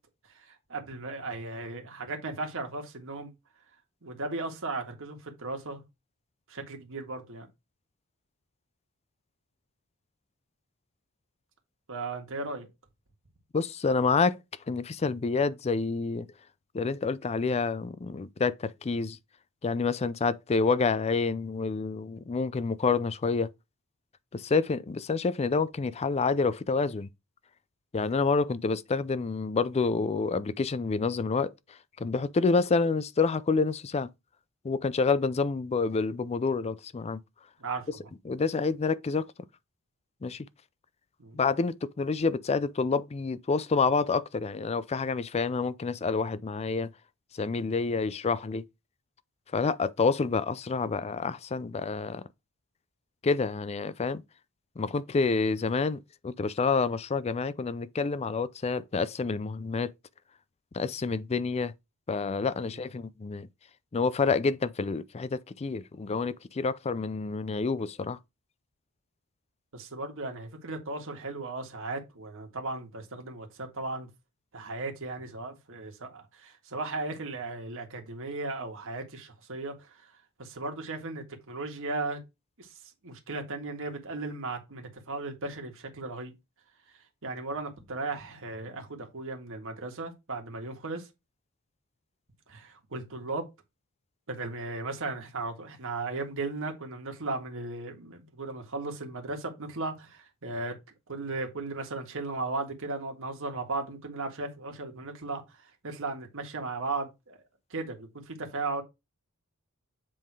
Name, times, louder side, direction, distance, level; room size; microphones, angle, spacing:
voice 1, 0.3-3.3 4.0-5.8 6.5-7.5 11.9-12.7 37.6-38.1 41.2-41.4 62.6-62.7 69.7-74.1 74.5-82.2 82.6-82.7 83.0-86.3 87.2-91.1 92.5-93.4 94.3-100.8 101.1-107.4 107.7-108.8, right 3 dB, 60° right, 1.7 m, -36 dB
voice 2, 13.5-14.4 14.7-16.3 16.7-19.2 19.6-23.5 24.3-27.1 27.9-34.1 34.6-37.2 38.2-39.3 40.2-40.5 41.3-46.9 47.3-48.6 49.5-52.2 53.2-54.2 54.8-59.9 60.7-61.7 62.1-63.5 63.9-68.2, left 4 dB, 30° left, 0.4 m, -28 dB
7.7 x 3.7 x 4.7 m
head